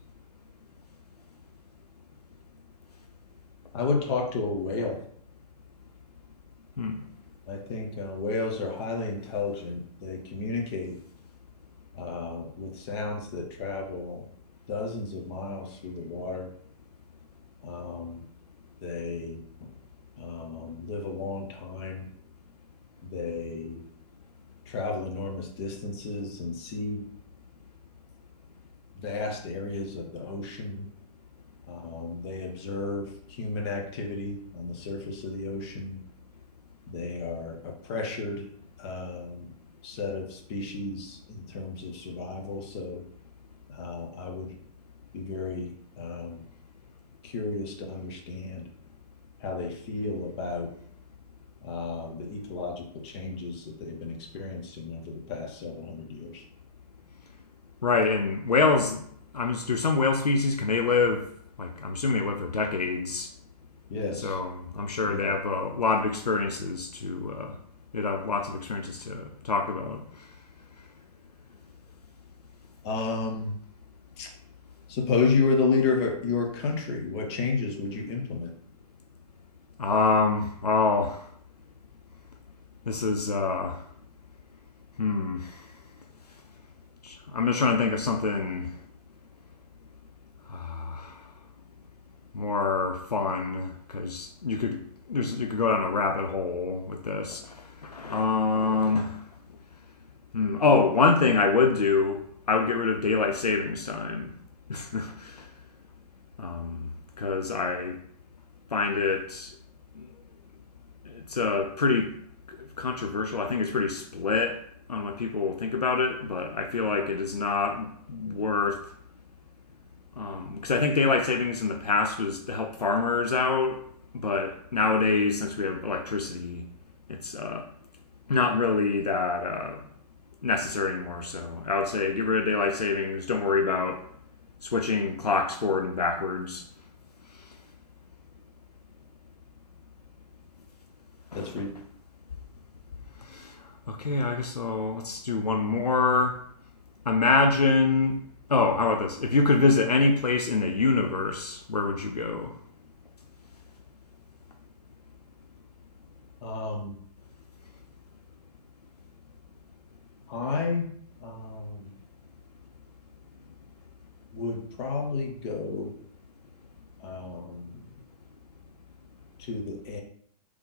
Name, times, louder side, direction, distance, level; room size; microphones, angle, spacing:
voice 1, 3.7-5.0 7.5-11.0 11.9-14.2 14.7-16.5 17.6-18.3 18.8-19.4 20.2-22.1 23.0-23.8 24.7-27.1 28.9-30.9 31.7-36.0 36.9-38.5 38.8-39.5 39.8-43.0 43.7-44.6 45.1-46.4 47.2-48.7 49.4-50.7 51.6-56.4 63.9-64.4 65.1-65.4 72.8-73.6 74.2-74.3 74.9-78.5 141.3-141.7 156.4-157.0 160.3-160.9 161.2-162.0 164.3-165.9 167.0-167.8 169.4-170.0, left 4 dB, 40° left, 1.1 m, -32 dB
voice 2, 57.8-59.0 59.3-61.3 61.6-63.3 64.2-67.5 67.9-70.0 79.8-81.2 82.9-83.8 85.0-85.5 87.0-88.7 90.5-91.2 92.3-94.8 95.1-97.6 97.8-99.2 100.3-102.2 102.5-104.3 104.7-105.4 106.4-106.9 107.2-108.0 108.7-109.5 111.1-112.1 112.8-114.6 114.9-118.8 120.2-123.8 124.1-126.6 127.1-127.6 128.3-129.8 130.4-134.0 134.6-136.6 141.3-141.5 143.3-143.5 143.9-146.4 147.1-148.2 148.5-152.5, left 4 dB, 90° left, 0.5 m, -26 dB
3.6 x 3.2 x 3.8 m
figure-of-eight pair, 115°, 20 cm